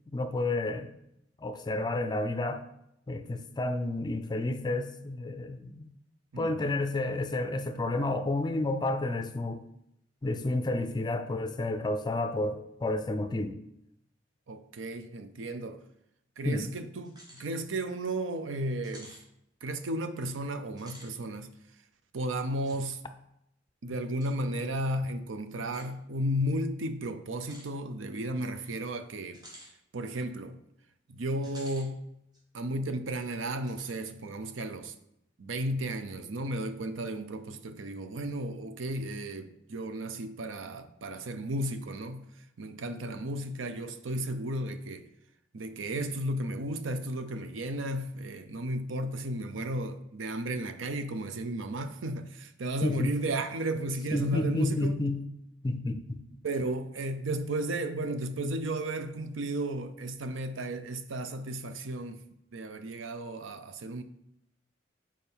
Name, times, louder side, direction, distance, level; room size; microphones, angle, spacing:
voice 1, 0.1-0.9 1.4-2.7 3.1-5.9 6.4-9.6 10.2-13.6 16.4-16.7 52.8-53.1 54.1-55.3 55.6-56.2, left 2 dB, 25° left, 0.5 m, -30 dB
voice 2, 6.3-6.8 14.5-15.8 16.4-19.1 19.6-21.5 22.1-23.0 23.8-29.4 29.9-30.6 31.1-32.1 32.5-34.9 35.4-42.3 42.6-45.1 45.5-55.0 56.4-62.2 62.5-64.0, right 1 dB, 85° right, 0.6 m, -34 dB
sound 1, 17.0-17.5 17.9-18.0 18.8-19.3 20.7-21.1 22.6-22.8 24.2-24.4 25.6-25.9 27.4-27.7 29.3-29.7 31.4-31.9 32.3-32.4 33.7-34.0, equal, 20° right, 1.0 m, -51 dB
5.4 x 4.5 x 4.5 m
head